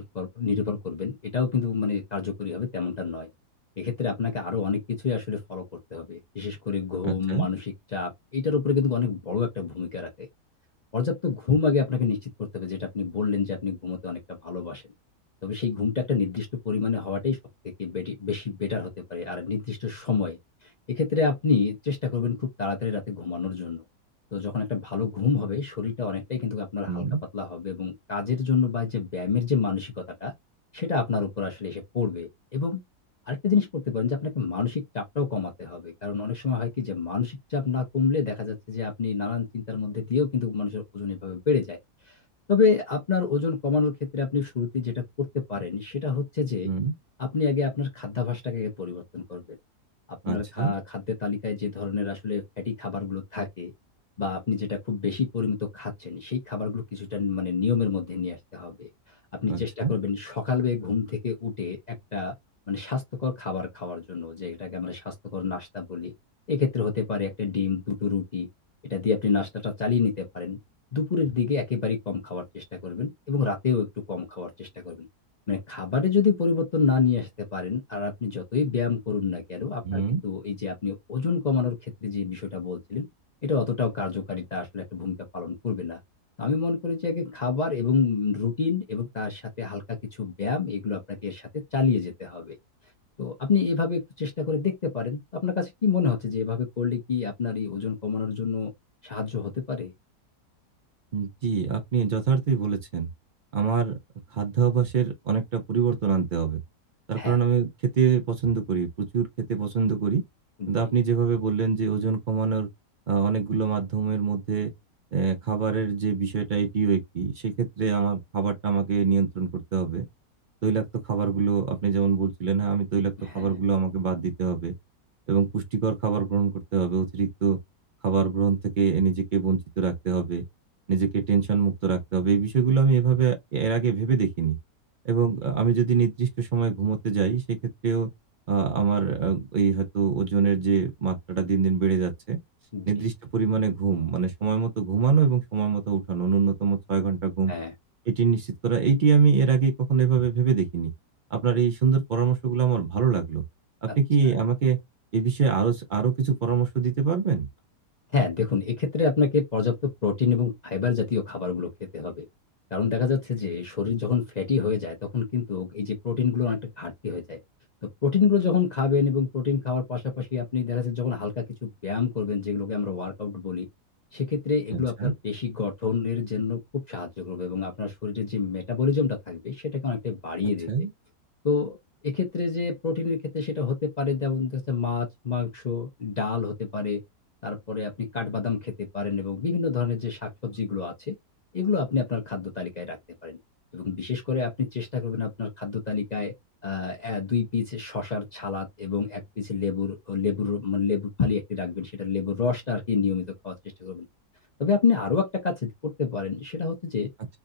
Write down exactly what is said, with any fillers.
পর নির্ভর করবেন, এটাও কিন্তু মানে কার্যকরী হবে তেমনটা নয়। এক্ষেত্রে আপনাকে আরো অনেক কিছুই আসলে ফলো করতে হবে। বিশেষ করে ঘুম, আচ্ছা। মানসিক চাপ এটার উপরে কিন্তু অনেক বড় একটা ভূমিকা রাখে। পর্যাপ্ত ঘুম আগে আপনাকে নিশ্চিত করতে হবে যেটা আপনি বললেন যে আপনি ঘুমোতে অনেকটা ভালোবাসেন। তবে সেই ঘুমটা একটা নির্দিষ্ট পরিমাণে হওয়াটাই সবথেকে বেটি বেশি বেটার হতে পারে। আর নির্দিষ্ট সময়ে। এক্ষেত্রে আপনি চেষ্টা করবেন খুব তাড়াতাড়ি রাতে ঘুমানোর জন্য। তো যখন একটা ভালো ঘুম হবে শরীরটা অনেকটাই কিন্তু আপনার হুম। হালকা পাতলা হবে এবং কাজের জন্য বা যে ব্যায়ামের যে মানসিকতাটা সেটা আপনার উপর আসলে এসে পড়বে। এবং আরেকটা জিনিস করতে পারেন যে আপনাকে মানসিক চাপটাও কমাতে হবে। কারণ অনেক সময় হয় কি যে মানসিক চাপ না কমলে দেখা যাচ্ছে যে আপনি নানান চিন্তার মধ্যে দিয়েও কিন্তু মানুষের ওজন এভাবে বেড়ে যায়। তবে আপনার ওজন কমানোর ক্ষেত্রে আপনি শুরুতে যেটা করতে পারেন সেটা হচ্ছে যে হুম। আপনি আগে আপনার খাদ্যাভ্যাসটাকে আগে পরিবর্তন করবেন। আপনার আচ্ছা। খা খাদ্যের তালিকায় যে ধরনের আসলে ফ্যাটি খাবারগুলো থাকে বা আপনি যেটা খুব বেশি পরিমিত খাচ্ছেন সেই খাবারগুলো কিছুটা মানে নিয়মের মধ্যে নিয়ে আসতে হবে। আপনি চেষ্টা আচ্ছা। করবেন সকালে ঘুম থেকে উঠে একটা মানে স্বাস্থ্যকর খাবার খাওয়ার জন্য যে এটাকে আমরা স্বাস্থ্যকর নাস্তা বলি। এক্ষেত্রে হতে পারে একটা ডিম, দুই টো রুটি এটা দিয়ে আপনি নাস্তাটা চালিয়ে নিতে পারেন। দুপুরের দিকে একেবারেই কম খাওয়ার চেষ্টা করবেন এবং রাতেও একটু কম খাওয়ার চেষ্টা করবেন। মানে খাবারে যদি পরিবর্তন না নিয়ে আসতে পারেন, আর আপনি যতই ব্যায়াম করুন না কেন, আপনার হুম। কিন্তু এই যে আপনি ওজন কমানোর ক্ষেত্রে যে বিষয়টা বলছিলেন, এটা অতটাও কার্যকারিতা আসলে একটা ভূমিকা পালন করবে না। আমি মনে করি যে আগে খাবার এবং রুটিন এবং তার সাথে হালকা কিছু ব্যায়াম এগুলো আপনাকে এর সাথে চালিয়ে যেতে হবে। তো আপনি এভাবে একটু চেষ্টা করে দেখতে পারেন। তো আপনার কাছে কি মনে হচ্ছে যে এভাবে করলে কি আপনার এই ওজন কমানোর জন্য সাহায্য হতে পারে? উম জি, আপনি যথার্থই বলেছেন। আমার খাদ্যাভ্যাসের অনেকটা পরিবর্তন আনতে হবে। তার হ্যাঁ, কারণ আমি খেতে পছন্দ করি, প্রচুর খেতে পছন্দ করি। কিন্তু জি, আপনি যেভাবে বললেন যে ওজন কমানোর আ অনেকগুলো মাধ্যমের মধ্যে অ্যা খাবারের যে বিষয়টা এটিও একটি। সেক্ষেত্রে আমার খাবারটা আমাকে নিয়ন্ত্রণ করতে হবে। তৈলাক্ত খাবারগুলো আপনি যেমন বলছিলেন, হ্যাঁ, আমি তৈলাক্ত হ্যাঁ, খাবারগুলো আমাকে বাদ দিতে হবে এবং পুষ্টিকর খাবার গ্রহণ করতে হবে। অতিরিক্ত খাবার গ্রহণ থেকে নিজেকে বঞ্চিত রাখতে হবে। নিজেকে টেনশন মুক্ত রাখতে হবে। এই বিষয়গুলো আমি এভাবে এর আগে ভেবে দেখিনি। এবং আ আমি যদি নির্দিষ্ট সময়ে ঘুমোতে যাই সেক্ষেত্রেও আ আমার আ এই হয়তো ওজনের যে মাত্রাটা দিন, দিন বেড়ে যাচ্ছে। জি, নির্দিষ্ট পরিমাণে ঘুম মানে সময় মতো ঘুমানো এবং সময় মতো উঠানো। ন্যূনতম ছয় ঘন্টা ঘুম হ্যাঁ, এটি নিশ্চিত করা। এইটি আমি এর আগে কখনো এভাবে ভেবে দেখিনি। আপনার এই সুন্দর পরামর্শগুলো আমার ভালো লাগলো। আপনি কি আচ্ছা। আমাকে এ বিষয়ে আরো স আরো কিছু পরামর্শ দিতে পারবেন? হ্যাঁ, দেখুন এক্ষেত্রে আপনাকে পর্যাপ্ত প্রোটিন এবং ফাইবার জাতীয় খাবারগুলো খেতে হবে। কারণ দেখা যাচ্ছে যে শরীর যখন ফ্যাটি হয়ে যায় তখন কিন্তু এই যে প্রোটিনগুলোর অনেকটা ঘাটতি হয়ে যায়। তো প্রোটিনগুলো যখন খাবেন এবং প্রোটিন খাওয়ার পাশাপাশি আপনি দেখা যাচ্ছে যখন হালকা কিছু ব্যায়াম করবেন যেগুলোকে আমরা ওয়ার্কআউট বলি, সেক্ষেত্রে এগুলো আচ্ছা। আপনার পেশি গঠনের জন্য খুব সাহায্য করবে এবং আপনার শরীরের যে মেটাবলিজমটা থাকবে সেটাকে অনেকটাই বাড়িয়ে আচ্ছা। দেবে। তো এক্ষেত্রে যে প্রোটিনের ক্ষেত্রে সেটা হতে পারে যেমন হচ্ছে মাছ, মাংস, ডাল হতে পারে। তারপরে আপনি কাঠবাদাম খেতে পারেন এবং বিভিন্ন ধরনের যে শাকসবজিগুলো আছে, এগুলো আপনি আপনার খাদ্য তালিকায় রাখতে পারেন। এবং বিশেষ করে আপনি চেষ্টা করবেন আপনার খাদ্য তালিকায় আ অ্যা দুই পিস শসার ছালাদ এবং এক পিস লেবুর ও লেবুর মানে লেবুর ফালি একটি রাখবেন। সেটার লেবুর রসটা আরকি নিয়মিত খাওয়ার চেষ্টা করবেন। তবে আপনি আরো একটা কাজ করতে পারেন। সেটা হচ্ছে যে আচ্ছা।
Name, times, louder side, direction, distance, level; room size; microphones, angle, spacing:
voice 1, 0.0-3.3 3.8-5.6 5.9-10.3 10.9-14.8 15.4-17.4 17.8-23.8 24.3-30.3 30.7-32.8 33.3-41.8 42.1-42.2 42.5-46.7 47.2-49.6 50.1-53.7 54.2-58.9 59.4-62.3 62.7-66.1 66.5-68.5 68.8-70.6 70.9-75.1 75.5-83.0 83.4-86.0 86.4-92.6 93.2-98.7 99.0-99.9 107.2-107.4 110.6-110.7 123.2-123.6 142.7-143.1 147.5-147.7 153.9-154.0 158.1-162.3 162.7-167.4 167.8-173.7 174.1-180.9 181.4-181.8 182.0-187.0 187.4-191.1 191.5-193.0 193.2-193.4 193.7-196.3 196.6-204.0 204.6-207.1, left 5 dB, 65° left, 0.4 m, -28 dB
voice 2, 7.0-7.5 26.9-27.2 46.6-46.9 50.2-50.7 59.5-59.9 79.8-80.2 101.1-103.1 103.5-104.0 104.3-106.6 107.1-110.2 110.7-112.7 113.1-114.7 115.1-120.1 120.6-124.7 125.3-127.6 128.0-130.4 130.9-134.6 135.0-137.6 137.8-138.1 138.5-142.4 142.9-147.5 148.1-150.9 151.3-153.4 153.8-154.8 155.1-157.5 174.7-175.1 180.7-180.9, right 6 dB, 65° right, 0.4 m, -24 dB
4.4 x 2.5 x 2.7 m
omnidirectional pair, 1.8 m